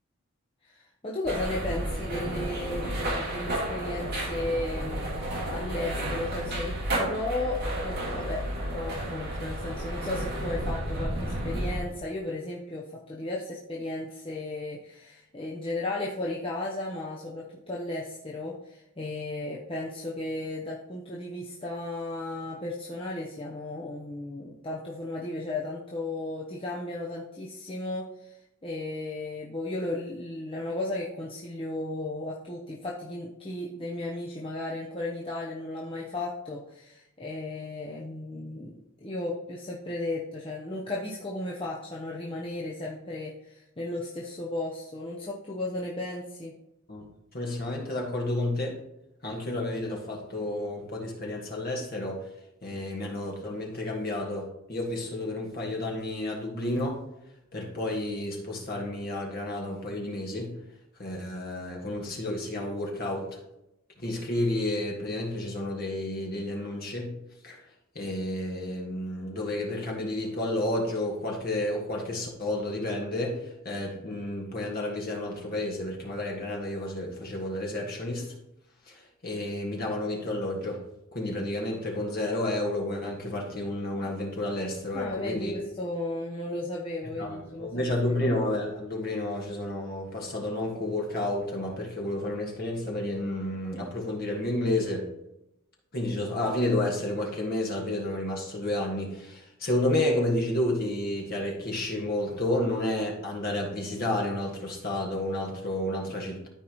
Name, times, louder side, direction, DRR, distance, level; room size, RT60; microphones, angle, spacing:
voice 1, 0.6-8.5 8.7-46.5 84.9-87.9, left 2 dB, 25° left, -4 dB, 0.8 m, -35 dB
sound 1, 1.2-11.8, right 1 dB, 50° right, 3.0 m, -32 dB
voice 2, 47.3-48.8 49.2-52.2 52.6-57.0 57.5-60.5 61.0-63.4 64.0-67.1 67.4-67.6 68.0-78.3 78.9-80.8 81.1-85.5 87.2-95.1 95.9-106.5, left 1 dB, 45° left, 0 dB, 1.8 m, -31 dB
13.5 x 4.6 x 3.0 m, 0.85 s
head